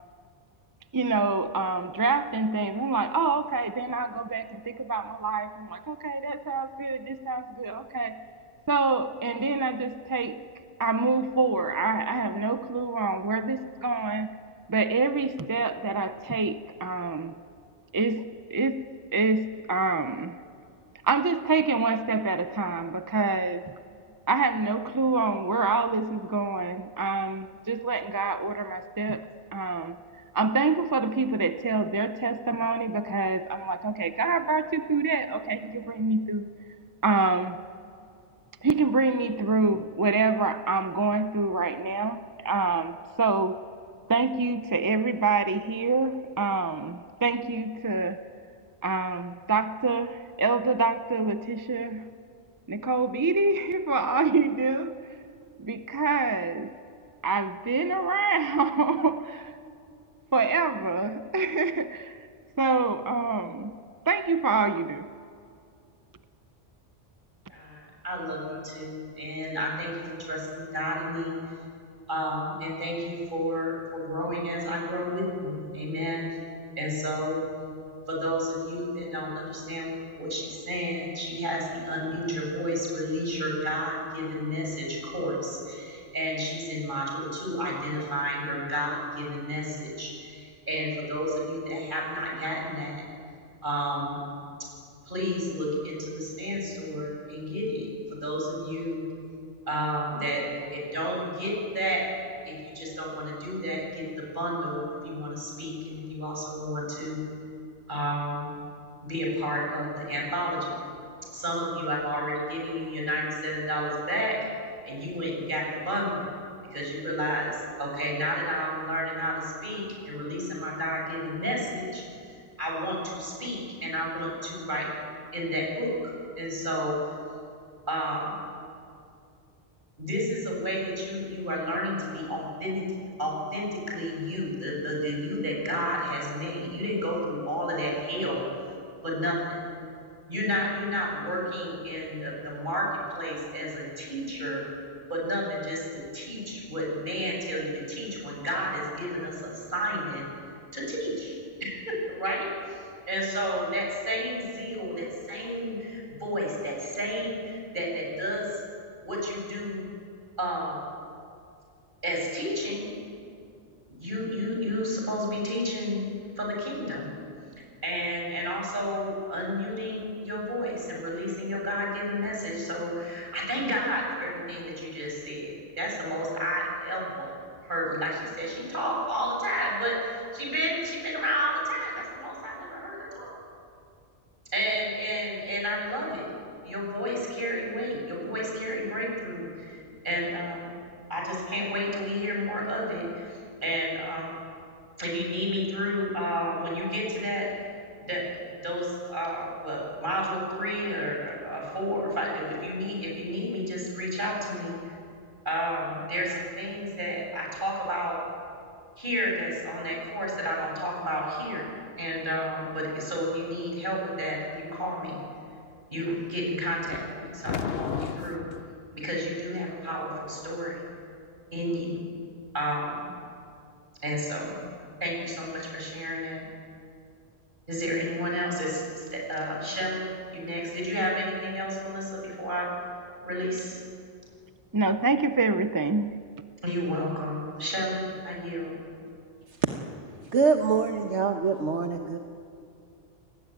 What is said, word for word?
you know, um, drafting things, I'm like, oh, okay. Then I'll go back and think about my life. I'm like, okay, that sounds good. This sounds good. Okay. So, and then I just take, I move forward. I, I have no clue on where this is going, but every step that I take, um, is, is, is, um, I'm just taking one step at a time because I have no clue on where all this is going. Um, just letting God order my steps. Um, I'm thankful for the people that tell their testimony because I'm like, okay, God brought you through that. Okay, He can bring me through. Um, he can bring me through whatever I'm going through right now. Um, so thank you to everybody here. Um, thank you to um, Doctor Elder Doctor Letitia Nicole Beatty for all you do, because I've been around forever. So um, thank you for all you do. I love to, and I thank you for trusting God in me, um, and thank you for, for growing as I grow with you, amen. And so, for those of you that don't understand what she's saying, she has the Unmute Your Voice, Release Your God-Given Message course, and she's in module two, Identifying Your God-Given Message. And for those of you that have not gotten that, um, please look into the Stand Store and get it. For those of you um, that don't get that, if you just don't want to do that, get the bundle if you want to speak and if you also want to um, be a part of the anthology. Some of you have already given you your ninety-seven dollars back and you went and got the bundle because you realized, okay, now that I'm learning how to speak and releasing my God-given message, I want to speak and I want to write in that book. And so um, this is a way that you, you are learning to be authentic, authentically you, the, the, the you that God has made. You didn't go through all of that hell for nothing. You're not, you're not working in the, the marketplace as a teacher, but nothing just to teach what man tells you to teach when God has given us assignment to teach, right? And so that same zeal, that same voice, that same, that, that does what you do um, as teaching, you, you, you're supposed to be teaching for the kingdom. And, and also unmuting your voice and releasing your God-given message. So I thank God for everything that you just said. That's the most I ever heard. Like she said, she talked all the time, but she been she been around all the time. That's the most I never heard her talk. And and and I love it. Your voice carried weight. Your voice carried breakthrough. And um, I just can't wait till we hear more of it. And um, if you need me through uh, when you get to that. That those uh well, module three or uh, four or five. If you need if you need me, just reach out to me. Um, there's some things that I talk about here that's on that course that I don't talk about here. And um, but so if you need help with that, you call me. You get in contact with me, so I can walk you through, because you do have a powerful story in you. Um, and so thank you so much for sharing it. Is there anyone else? Is uh, Shelly, you next? Did you have anything else, Melissa, before I release? No, thank you for everything. You're welcome. Shelly, I yield. Good morning, y'all. Good morning. Good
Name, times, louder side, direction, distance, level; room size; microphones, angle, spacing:
voice 1, 0.9-8.2 8.7-10.4 10.8-14.4 14.7-17.3 17.9-18.8 19.1-20.4 21.1-23.7 24.3-29.2 29.5-30.0 30.3-36.5 37.0-37.6 38.6-43.6 44.1-48.2 48.8-52.1 52.7-54.9 55.6-56.7 57.2-59.6 60.3-62.2 62.6-63.7 64.1-65.1 234.7-236.2, right 4 dB, 25° right, 0.5 m, -26 dB
voice 2, 67.5-71.5 72.1-76.2 76.8-77.5 78.1-93.0 93.6-94.2 95.1-99.0 99.7-102.1 102.4-107.2 107.9-108.5 109.0-110.8 111.3-114.4 114.8-116.3 116.7-124.9 125.3-127.0 127.9-128.4 130.0-132.9 133.2-138.4 139.0-139.6 140.3-142.9 143.1-144.7 145.1-150.2 150.7-158.6 159.0-159.9 160.4-160.8 162.0-163.0 163.9-166.1 166.4-167.1 167.8-177.3 177.6-183.4 184.5-186.3 186.6-190.7 191.1-194.4 195.0-197.5 198.0-204.9 205.4-208.2 209.0-215.2 215.9-218.4 218.9-220.8 221.5-222.0 222.5-223.1 224.0-224.6 225.0-226.4 227.7-232.8 233.2-233.8 236.6-238.7, equal, 45° right, 8.1 m, -31 dB
sound 1, 216.8-218.7, left 7 dB, 60° left, 1.0 m, -33 dB
voice 3, 240.2-242.2, right 5 dB, 75° right, 1.4 m, -25 dB
28.5 x 19.5 x 9.4 m
omnidirectional pair, 1.2 m